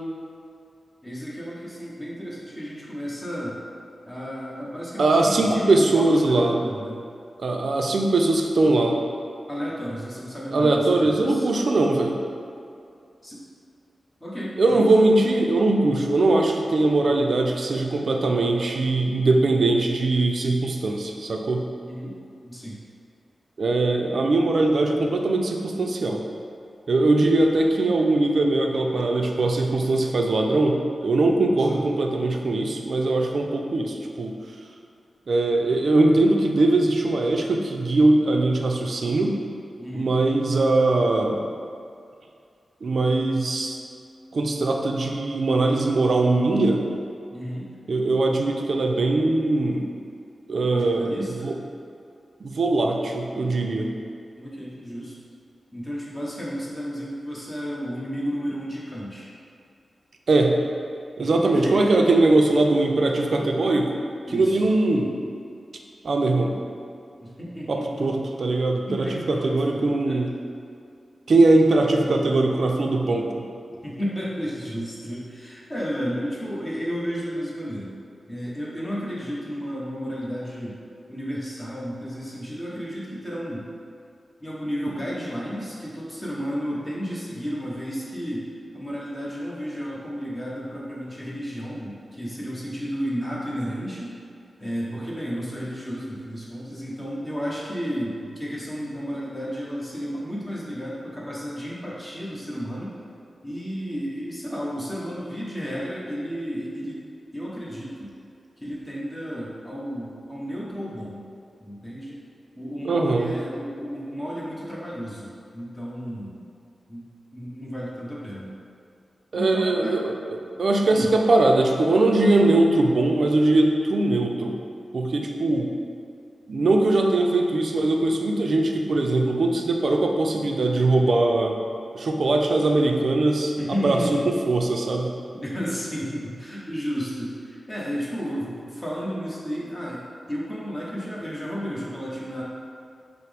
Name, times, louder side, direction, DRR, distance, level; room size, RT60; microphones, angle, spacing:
voice 1, 1.0-3.6 4.1-7.0 9.5-11.5 13.2-13.4 14.2-14.9 21.8-22.1 22.4-22.8 31.5-31.8 39.8-40.1 47.3-47.7 50.7-51.5 54.4-55.1 55.7-59.3 61.2-61.8 64.3-64.6 67.2-68.3 68.9-70.2 73.8-77.9 78.3-80.8 81.1-83.7 84.4-94.2 94.6-102.9 103.4-107.0 107.3-108.1 108.6-111.2 111.6-112.2 112.6-116.4 116.9-117.0 117.3-118.5 119.3-120.0 120.9-121.1 133.6-134.3 135.3-142.4, equal, 20° left, -6 dB, 1.0 m, -32 dB
voice 2, 5.0-6.6 7.4-9.0 10.5-12.2 14.6-21.6 23.6-26.2 26.9-34.3 35.3-39.4 39.9-41.4 42.8-43.8 44.3-46.8 47.9-49.9 50.5-51.5 52.4-53.9 60.3-60.5 61.2-63.9 64.3-65.1 66.0-66.5 67.7-70.3 71.3-73.4 112.8-113.3 119.3-120.1 120.6-124.6 124.9-125.7 126.5-131.6 131.9-133.5 133.8-134.0 134.5-135.1, right 2 dB, 65° right, 2 dB, 0.4 m, -21 dB
5.6 x 2.0 x 3.4 m, 2.3 s
cardioid pair, 70°, 0 cm